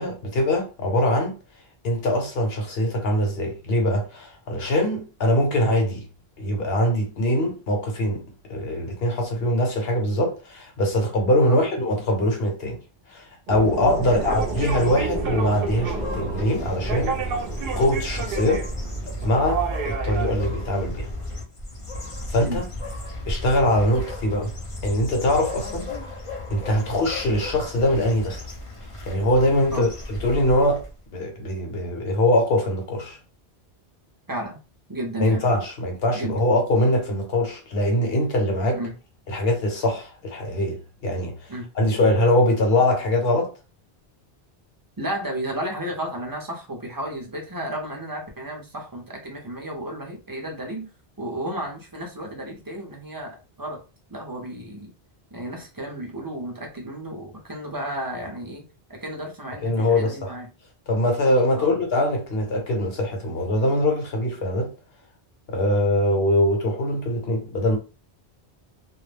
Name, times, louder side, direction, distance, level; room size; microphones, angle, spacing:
voice 1, 0.0-1.3 1.8-6.0 6.4-8.2 8.5-12.8 13.1-17.4 17.8-18.6 19.2-21.1 22.3-22.6 23.2-24.5 24.8-25.9 26.5-28.4 29.1-30.9 31.1-33.2 35.2-38.8 39.3-43.5 59.6-60.3 60.9-64.7 65.5-67.8, left 1 dB, 70° left, 1.0 m, -22 dB
sound 1, 13.5-21.4, right 5 dB, 65° right, 0.7 m, -30 dB
sound 2, 13.7-31.0, left 1 dB, 40° left, 0.5 m, -34 dB
voice 2, 14.0-14.4 22.4-22.6 29.7-29.9 34.3-34.6 34.9-35.4 36.1-36.4 38.7-38.9 41.5-41.7 45.0-50.9 51.2-53.8 54.1-54.9 55.3-58.6 58.9-60.5 61.6-61.8, right 1 dB, 25° right, 0.5 m, -33 dB
2.3 x 2.0 x 3.2 m
omnidirectional pair, 1.1 m